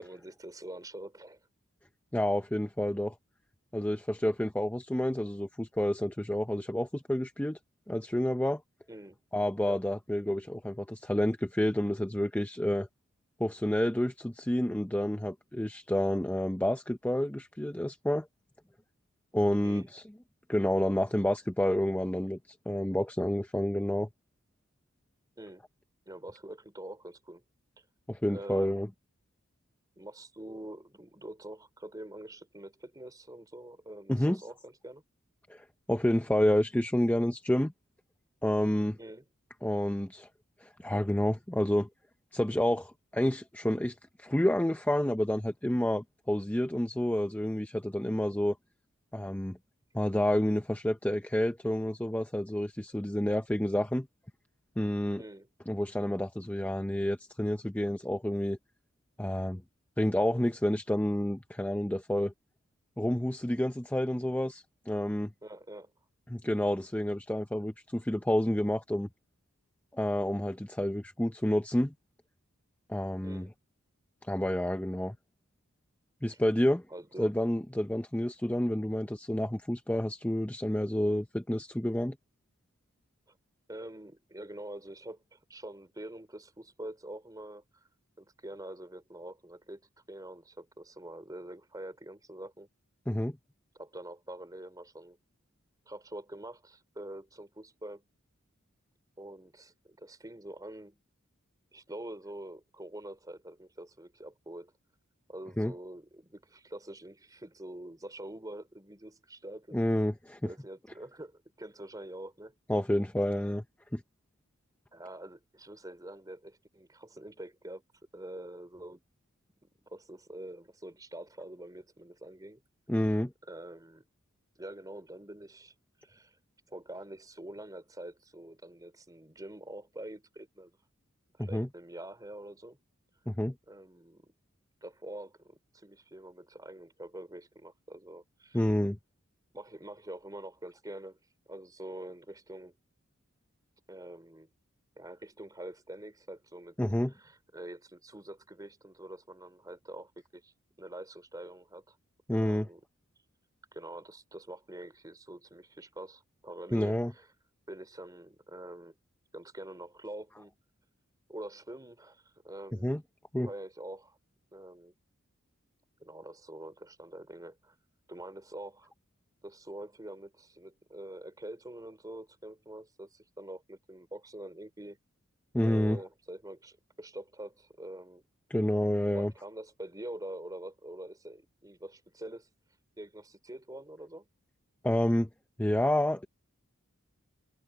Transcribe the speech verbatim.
wenn man sich das so anschaut. Ja, auf jeden Fall doch. Also ich verstehe auf jeden Fall auch, was du meinst. Also so Fußball ist natürlich auch, also ich habe auch Fußball gespielt, als ich jünger war, Mhm. aber Ja. da hat mir, glaube ich, auch einfach das Talent gefehlt, um das jetzt wirklich äh, professionell durchzuziehen. Und dann habe ich dann ähm, Basketball gespielt erstmal. Mhm. Und genau, dann nach dem Basketball irgendwann dann mit ähm, Boxen angefangen, genau. Mhm. Ja, Basketball klingt doch auch ganz cool. Auf jeden Fall, ja. Ähm, machst du, du, du hast auch gerade eben angeschnitten mit Fitness und so, äh, machst du Mhm. das auch ganz gerne? Auf jeden Fall, ja, ich gehe schon gerne ins Gym. Ähm, Mhm. und ja, genau, also das habe ich auch eigentlich schon echt früh angefangen, aber dann halt immer pausiert und so. Also irgendwie, ich hatte dann immer so ähm, mal da irgendwie eine verschleppte Erkältung und sowas, halt so richtig so diese nervigen Sachen. Mhm. Mhm. Wo ich dann immer dachte, so, ja, nee, jetzt trainieren zu gehen, ist auch irgendwie, ähm, bringt auch nichts, wenn ich dann, keine Ahnung, da voll rumhuste die ganze Zeit und sowas. Ähm, Ja, ja. genau, deswegen habe ich da einfach wirklich zu viele Pausen gemacht, um, äh, um halt die Zeit wirklich gut zu nutzen. Ähm, Mhm. aber ja, genau. Wie ist bei dir? Also, Seit wann, seit wann trainierst du dann? Wenn du meintest, so nach dem Fußball hast du dich dann mehr so Fitness zugewandt? ähm, ja genau, also ich habe schon während des Fußballs auch immer ganz gerne, also wir hatten auch einen Athletiktrainer und ich habe das immer sehr, sehr gefeiert, die ganzen Sachen. Mhm. Habe dann auch parallel immer schon Kraftsport gemacht äh, zum Fußball. Und das fing so an, ich glaube, so Corona-Zeit hat mich das wirklich abgeholt. Also Mhm. so wirklich klassisch irgendwie mit so Sascha Huber-Videos gestartet. Mhm. Ich weiß nicht, ob du, kennst du wahrscheinlich auch, ne? Auf jeden Fall, Ja, also ich muss ehrlich sagen, der hat echt einen krassen Impact gehabt, äh, so was das, äh, was so die Startphase bei mir zumindest anging. ja. Mhm. Ähm, ja, genau, und dann bin ich vor gar nicht so langer Zeit so dann jetzt ein Gym auch beigetreten, also Mhm. vielleicht einem Jahr her oder so. Mhm. Ähm, davor ziemlich viel immer mit eigenem Körpergewicht gemacht, also Mhm. mache ich, mach ich auch immer noch ganz gerne. Also so in Richtung, ähm, ja, in Richtung Calisthenics, halt so mit Mhm. äh, jetzt mit Zusatzgewicht und so, dass man dann halt da auch wirklich eine Leistungssteigerung hat. Mhm. Ähm, genau, das, das macht mir eigentlich so ziemlich viel Spaß. Parallel Ja. bin ich dann ähm, ganz gerne noch laufen oder schwimmen. Ähm, Mhm. Cool. feiere ich auch. Ähm, genau, das ist so der Stand der Dinge. Du meintest auch, dass du häufiger mit, mit äh, Erkältungen und so zu kämpfen hast, dass sich dann auch mit dem Boxen dann irgendwie, Mhm. äh, sag ich mal, ges- gestoppt hat. Ähm, Genau, ja, ja. wann kam das bei dir oder, oder was, oder ist da irgendwas Spezielles diagnostiziert worden oder so? Ähm, ja,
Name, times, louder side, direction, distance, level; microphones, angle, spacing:
voice 1, 0.0-1.4 8.9-9.2 9.7-9.8 19.6-19.9 25.4-25.7 26.1-27.4 27.8-27.9 28.3-28.8 30.0-35.0 38.9-39.3 55.1-55.5 65.4-65.9 73.2-73.5 76.9-77.3 83.3-83.4 83.7-87.8 88.2-92.7 93.8-95.2 95.9-98.0 99.2-101.0 101.7-104.7 105.3-109.8 110.5-112.6 114.9-117.8 118.1-119.0 119.6-122.6 123.5-124.1 124.6-125.7 126.0-126.4 126.7-130.8 131.3-132.8 133.7-134.3 134.8-138.6 139.5-141.2 141.5-142.8 143.9-144.5 145.0-146.8 147.1-152.0 152.3-152.8 153.7-157.3 157.7-158.9 159.3-160.6 161.3-162.9 163.5-164.2 164.5-164.9 166.0-167.7 168.1-168.9 169.4-175.0 175.6-178.2 179.0-182.5 183.0-184.3, right 1 dB, 20° right, 3.9 m, -45 dB
voice 2, 2.1-3.2 3.7-7.6 7.9-8.6 9.3-12.9 13.4-18.3 19.3-20.0 20.5-22.4 22.7-24.1 28.1-28.9 34.1-34.4 35.5-37.7 38.4-39.0 39.6-40.3 40.6-41.9 42.3-48.6 49.1-49.6 49.9-54.1 54.8-55.2 55.7-58.6 59.2-59.6 60.0-62.3 63.0-65.3 66.3-69.1 69.9-71.9 72.9-73.5 74.3-75.2 76.2-76.9 77.2-82.2 93.1-93.4 105.6-105.7 109.7-110.5 112.7-113.6 113.9-114.0 122.9-123.3 131.4-131.7 133.3-133.5 138.5-139.0 146.8-147.1 152.3-152.7 156.7-157.1 162.8-163.0 163.3-163.5 175.5-176.0 178.5-179.3 184.8-185.3 185.6-186.3, left 1 dB, 5° left, 0.6 m, -29 dB
head